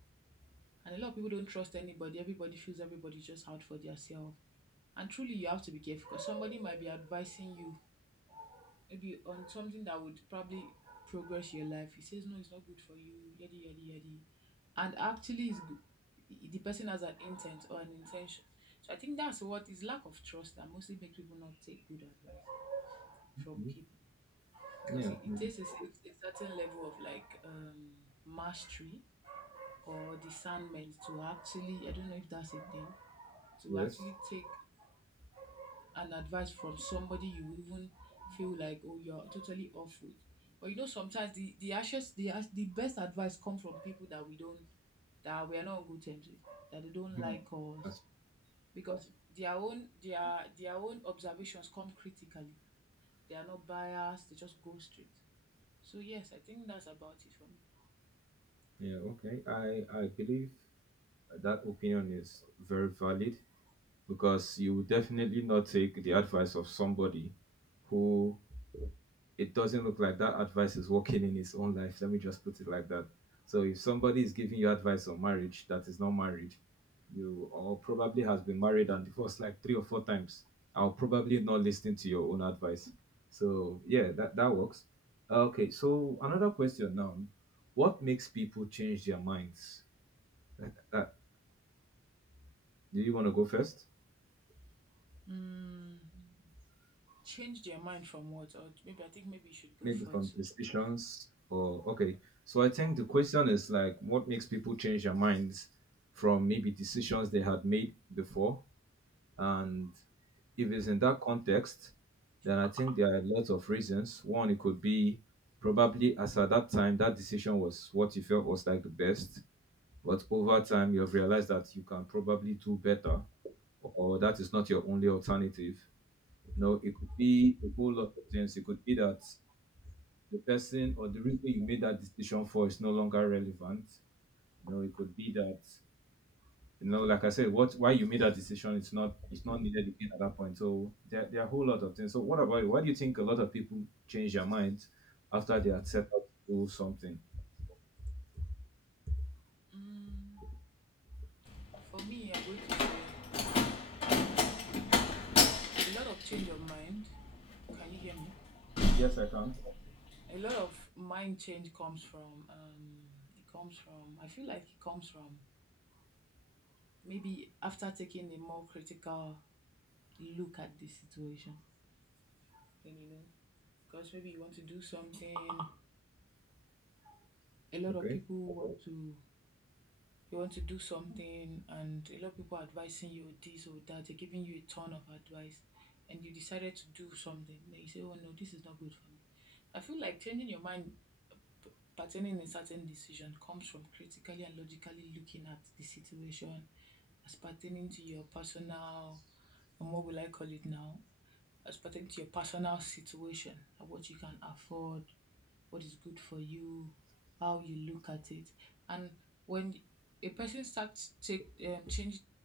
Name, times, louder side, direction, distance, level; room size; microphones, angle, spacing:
voice 1, 0.8-4.3 5.0-7.8 8.3-14.2 14.8-15.8 16.3-23.8 24.5-35.0 35.3-40.2 40.4-44.6 45.2-48.0 48.7-52.5 53.3-55.1 55.8-57.6 62.4-62.5 68.7-68.9 95.3-96.1 97.1-100.8 101.8-101.9 112.6-113.0 123.1-123.2 126.4-126.6 127.9-128.0 134.7-134.8 139.3-139.4 148.3-148.4 149.1-149.2 149.7-150.6 151.4-153.2 155.8-157.4 157.7-158.4 159.6-159.7 160.3-165.4 167.0-169.4 170.1-171.6 172.5-173.3 173.9-175.8 177.0-177.2 177.7-179.2 180.3-190.9 191.3-191.7 192.0-201.0 201.3-201.4 201.6-205.0 205.7-206.9 207.4-209.2 209.5-209.8 210.2-212.2, right 2 dB, 25° right, 0.5 m, -45 dB
voice 2, 24.9-25.5 33.7-33.9 38.3-38.4 47.2-47.3 47.8-47.9 58.8-60.5 61.3-62.4 62.7-63.4 64.1-67.3 67.9-68.3 69.4-73.1 73.5-76.5 77.1-80.4 80.7-82.9 83.3-84.8 85.3-87.3 87.8-89.8 90.6-91.1 92.9-93.7 96.1-96.3 99.8-101.2 101.5-102.1 102.5-105.6 106.2-108.6 109.4-109.9 110.6-111.9 112.4-115.2 115.6-119.4 120.0-123.2 123.9-125.7 126.6-126.9 127.2-129.3 130.3-133.8 134.6-135.8 136.8-144.8 145.3-146.2 146.5-147.2 158.9-159.6 178.0-178.2, right 3 dB, 80° right, 0.7 m, -33 dB
Slam, 151.5-159.9 160.2-160.7, left 3 dB, 30° left, 0.3 m, -33 dB
2.4 x 2.3 x 2.6 m
head